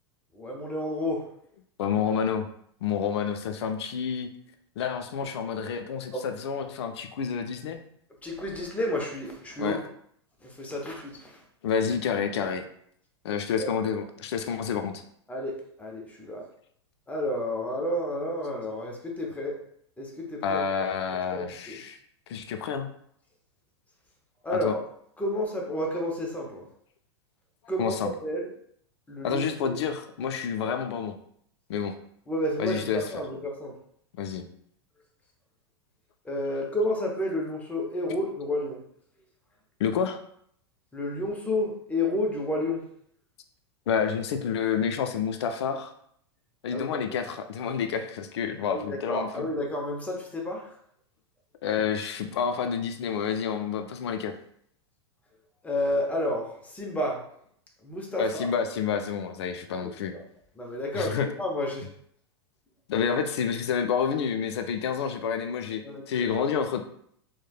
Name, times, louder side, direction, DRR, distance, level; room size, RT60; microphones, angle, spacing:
voice 1, 0.3-1.3 6.1-6.2 8.2-9.8 10.4-11.4 13.6-13.7 15.3-16.4 17.1-19.5 20.0-20.8 21.3-21.8 24.4-24.8 25.2-26.7 27.7-28.5 29.1-29.8 32.3-33.7 36.2-38.8 40.9-42.8 46.7-47.0 48.7-50.7 55.6-57.2 57.8-58.5 59.8-60.2 60.6-61.9 65.8-66.3, left 1 dB, 10° left, -1 dB, 0.6 m, -31 dB
voice 2, 1.8-2.5 2.8-4.3 4.8-7.8 9.6-9.8 11.6-12.7 13.2-15.0 20.4-22.0 22.3-22.9 24.5-24.7 27.8-28.1 29.2-31.2 31.7-32.0 32.6-33.2 34.2-34.4 39.8-40.2 43.9-45.9 46.6-49.5 51.6-54.3 58.2-60.1 60.9-61.3 62.9-65.8 66.1-66.8, left 7 dB, 70° left, 7 dB, 0.4 m, -29 dB
3.1 x 2.1 x 2.3 m, 0.67 s
hypercardioid pair, 105°, 14 cm